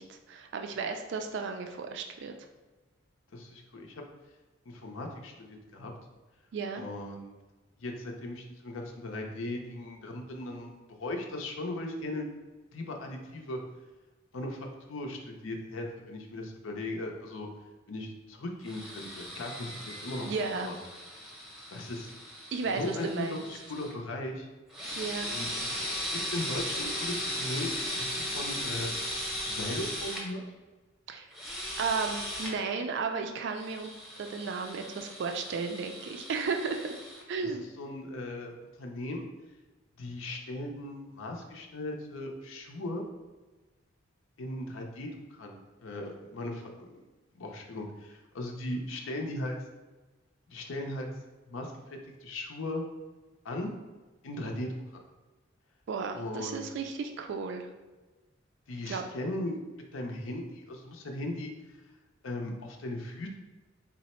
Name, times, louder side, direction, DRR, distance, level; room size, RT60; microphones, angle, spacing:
voice 1, 0.0-2.3 6.5-6.8 20.2-20.7 22.5-23.4 24.9-25.3 31.1-31.3 31.8-33.9 34.2-37.0 37.3-37.7 55.9-57.7 58.9-59.0, right 5 dB, 60° right, 5 dB, 0.3 m, -34 dB
voice 2, 3.3-4.0 4.7-5.9 6.8-7.3 7.8-10.7 11.0-12.3 12.7-13.6 14.3-17.5 17.9-20.7 21.1-21.3 21.7-22.1 22.7-24.5 25.3-25.8 26.3-28.9 29.4-30.4 37.4-37.5 37.8-38.5 38.8-39.3 40.0-43.0 44.4-46.9 47.3-49.6 50.5-51.1 51.5-52.8 53.4-53.7 54.2-55.0 56.1-56.8 58.7-59.6 59.9-61.5 62.2-63.3, left 1 dB, 80° left, 2 dB, 0.6 m, -38 dB
sound 1, 18.7-23.9 24.7-30.2 31.3-32.5 33.6-37.2, equal, ahead, 0.7 m, -37 dB
4.0 x 2.0 x 4.2 m, 1.2 s
head